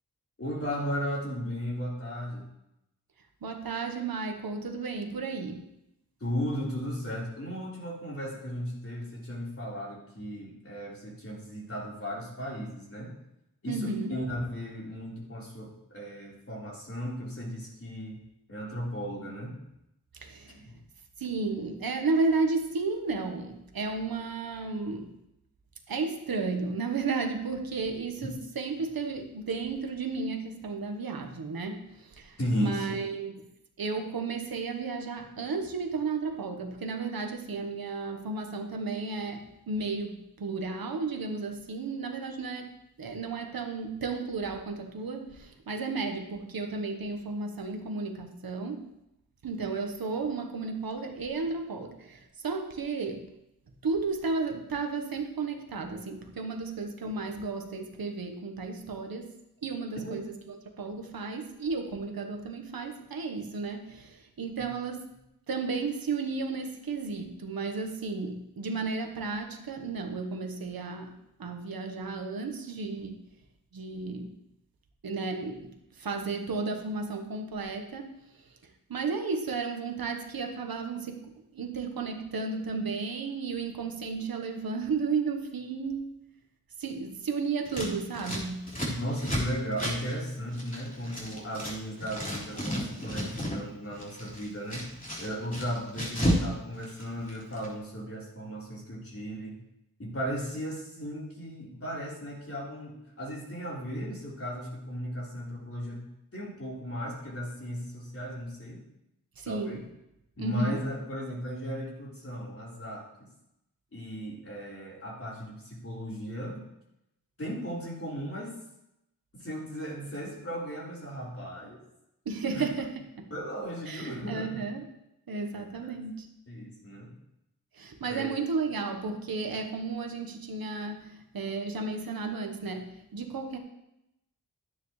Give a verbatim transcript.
Oi, Bárbara, tudo bem? Boa tarde. Boa tarde, Michael. Tudo bem? E por aí? Tudo, tudo certo. Numa última conversa que a gente teve, você tinha me falado que eh, você tinha visitado vários países, né? Isso tem Uhum. a ver muito com a sua eh, formação, que você disse que é antropóloga, né? Sim, é, na verdade, sim e não. É uma. É estranho, na verdade, porque isso sempre esteve dentro de mim, a questão da viagem, né? Sim, sim. Mas eu comecei a viajar antes de me tornar antropóloga, porque na verdade, assim, a minha formação também é meio plural, digamos assim. Na verdade, não é, é- não é tão, tão plural quanto a tua, mas é médio, porque eu também tenho formação em comunicação. Então, eu sou uma comunicóloga e antropóloga. Só que tudo estava, estava sempre conectado, assim, porque uma das coisas que eu mais gosto é escrever e contar histórias. E uma das coisas que o antropólogo faz, e o comunicador também faz, é isso, né? Então, elas também se uniam nesse quesito. Mas, assim, de maneira prática, não. Eu comecei a, a viajar antes de, de né, fazer toda a formação completa. Mas é isso, eram vontades que acabavam se interconectando também e o inconsciente ia levando e no fim se, se unia tudo, sabe? Nossa, que legal, interessante, né? Como as linhas da vida vão se conectando na nossa vida, né? Eu, outra vez que a gente estava conversando e eu falando sobre as formações que eu tive, e parecia assim que, parece, né, que algo, às vezes tem a ver, no seu caso, acho que comunicação e antropologia tem um pouco mais, porque é das ciências sociais, não sei, talvez. Sim. Mas, eh, Uhum. por exemplo, a engenharia de produção, as artes e eh, a parte de psicologia tem pontos em comum, mas se eu dizer- dissesse para alguém, a pessoa, rapaz, foi longe, juro. Aham, exatamente. É isso, né? Mas é É, muito legal, porque é como a gente tinha é, já mencionado antes, né? De qualquer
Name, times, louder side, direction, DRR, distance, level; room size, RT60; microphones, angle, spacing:
voice 1, 0.4-2.5 6.2-13.1 13.6-18.2 18.5-19.6 20.5-20.7 28.2-28.3 32.4-33.0 60.0-60.2 64.6-64.7 88.9-94.9 95.2-99.6 100.0-106.1 106.3-108.8 109.4-109.8 110.4-113.3 113.9-116.6 117.4-118.5 119.3-121.8 122.5-122.6 123.3-124.6 125.5-125.9 126.5-127.1 128.0-128.3, equal, 40° left, -5 dB, 4.4 m, -36 dB
voice 2, 3.4-5.7 13.7-14.1 20.1-20.6 21.2-25.1 25.9-33.3 33.8-42.7 43.0-48.9 49.4-53.3 53.8-65.1 65.5-73.2 73.7-74.4 75.0-78.5 78.9-86.1 86.8-88.8 109.4-109.8 110.4-110.8 122.2-123.3 123.9-124.9 125.3-126.3 127.7-133.6, right 4 dB, 90° right, 4 dB, 1.4 m, -33 dB
Scissors, 87.6-91.7 92.0-93.6 93.9-96.5 96.7-97.7, equal, 25° left, 3.9 m, -33 dB
12.0 x 10.0 x 3.3 m, 0.85 s
cardioid pair, 60°, 34 cm